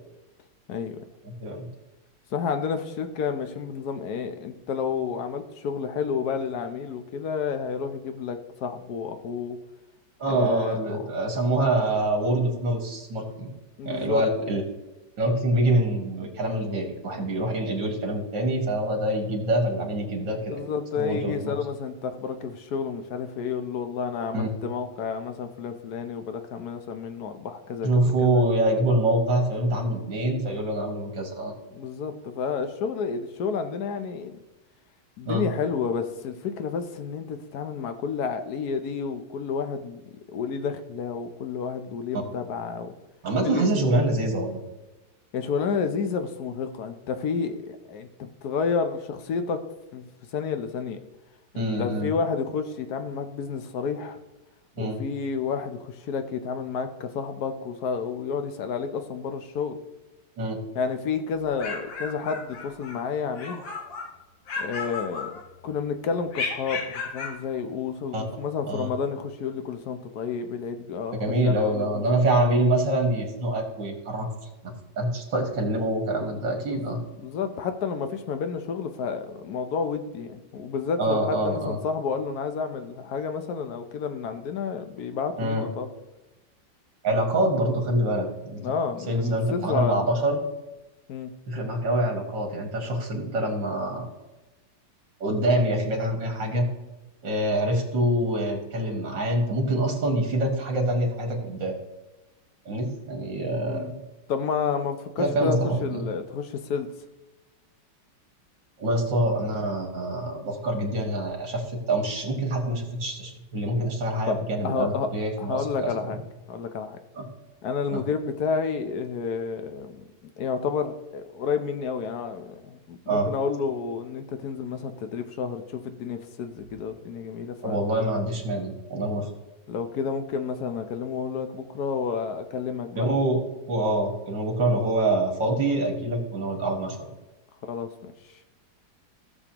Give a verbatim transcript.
ايوه. أيوة. بس احنا عندنا في الشركة ماشيين بنظام ايه، انت لو عملت شغل حلو بقى للعميل وكده هيروح يجيب لك صاحبه واخوه. اه آه، اه سموها وورد اوف ماوس ماركتنج. اللي هو ال- بالظبط. ال- الماركتنج بيجي من الكلام التاني، واحد بيروح ينقل يقول الكلام التاني، فهو ده يجيب ده، فالعميل يجيب ده كده، بالظبط، اسمه وورد يجي اوف يسأله ماوس. مثلا انت اخبارك ايه في الشغل ومش عارف ايه، يقول له والله انا عملت موقع مثلا فلان فلاني وبدخل مثلا منه ارباح كذا كذا كذا. شوفوا يعجبوا الموقع، فيقول انت عامله منين، فيقول له انا عامله من كذا. اه بالظبط. فالشغل الشغل عندنا يعني الدنيا اه حلوة، بس الفكرة بس ان انت تتعامل مع كل عقلية دي، وكل واحد وليه دخلة، وكل واحد وليه اه متابعة عامة حاسس وليه. شغلانة لذيذة والله. هي شغلانة لذيذة بس مرهقة. انت في انت بتغير شخصيتك في في ثانية لثانية. انت في امم واحد يخش يتعامل معاك بيزنس صريح، امم وفي واحد يخش لك يتعامل معاك كصاحبك وص- ويقعد يسأل عليك اصلا بره الشغل. امم يعني في كذا كذا حد اتواصل معايا عميل، آه كنا بنتكلم كاصحاب، انت فاهم ازاي، وص- اه ومثلا في اه رمضان يخش يقول لي كل سنه وانت طيب، العيد ده اخش جميل عليه أوي. يقول لي كل انما سنه في وانت عميل طيب. مثلا يخنقك ويكرهك في حاجة، انت مش طايق تكلمه والكلام من ده، اكيد. بز- اه بالظبط، حتى لو ما فيش ما بيننا شغل فموضوع ودي يعني، وبالذات لو اه حد اه مثلا اه صاحبه قال له انا عايز اعمل حاجه مثلا او كده من عندنا بيبعته لنا امم طبعا. علاقات برضه، خلي بالك انت اه سيلز، انت بالذات بتتعامل مع لو. بشر. مم. يفرق معاك قوي علاقات، يعني انت الشخص اللي انت لما قدامي يا اخي بعيد عن اي حاجه، آه، عرفته وتتكلم معاه، انت ممكن اصلا يفيدك في حاجه تانية في حياتك قدام، فاهمني يعني. آه، مم. طب ما ما فيها بتفكرش فيها كده تخش مصلحه. ال... تخش السيلز؟ والله يا اسطى انا آه، بفكر جدا ان انا اشفت، او مش ممكن حتى ما شفتش تشفت، اللي ممكن اشتغل حاجه طب بجانب ه... العمل ه... الطبيعي في هقول لك المؤسسه على مثلا. حاجه هقول لك على حاجه اه انا اه المدير بتاعي آه، يعتبر قريب مني قوي يعني. أنا ممكن اه اقول له ان انت تنزل مثلا تدريب شهر تشوف الدنيا في السيلز كده والدنيا جميله. طب والله ما عنديش مانع، والله موافق. فلو كده ممكن مثلا اكلمه واقول لك بكره واكلمك كلمه بعد. هو اه كلمه بكره لو هو فاضي، اجي لك ونقعد قعده مع شويه. خلاص ماشي.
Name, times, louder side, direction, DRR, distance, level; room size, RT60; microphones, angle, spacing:
voice 1, 0.7-1.0 2.3-9.6 10.2-11.1 13.8-14.2 20.5-28.3 31.7-34.4 35.2-40.0 40.3-42.9 43.4-43.7 45.3-49.6 49.9-50.1 50.3-51.0 51.6-54.2 54.8-59.8 60.7-63.6 64.6-65.3 65.6-66.8 67.1-71.2 71.4-72.5 76.6-76.9 77.2-85.9 88.6-90.0 91.1-91.3 103.6-103.9 104.3-106.9 114.3-114.4 114.6-115.1 115.4-116.2 116.5-117.0 117.6-127.8 129.7-133.1 137.6-138.1, left 6 dB, 65° left, 8 dB, 1.2 m, -30 dB
voice 2, 1.3-1.7 10.2-13.5 13.8-14.6 15.2-20.6 21.0-21.6 24.3-24.5 27.8-31.5 35.3-35.5 43.2-44.6 51.6-52.1 54.8-55.0 60.4-60.6 68.1-68.2 68.7-68.9 71.2-74.3 74.6-77.0 81.0-81.8 85.4-85.7 87.0-88.6 89.1-90.4 91.5-94.1 95.2-96.7 97.2-101.7 102.7-104.0 105.2-105.8 108.8-115.9 117.2-117.3 117.9-118.0 123.1-123.3 127.6-129.3 133.0-133.4 133.7-137.1, right 1 dB, 80° right, 2 dB, 2.5 m, -25 dB
sound 1, 61.3-63.0 63.3-64.1 64.5-65.7 66.3-67.4, left 4 dB, 90° left, 2.1 m, -34 dB
16.5 x 6.9 x 2.9 m, 1.1 s
omnidirectional pair, 2.0 m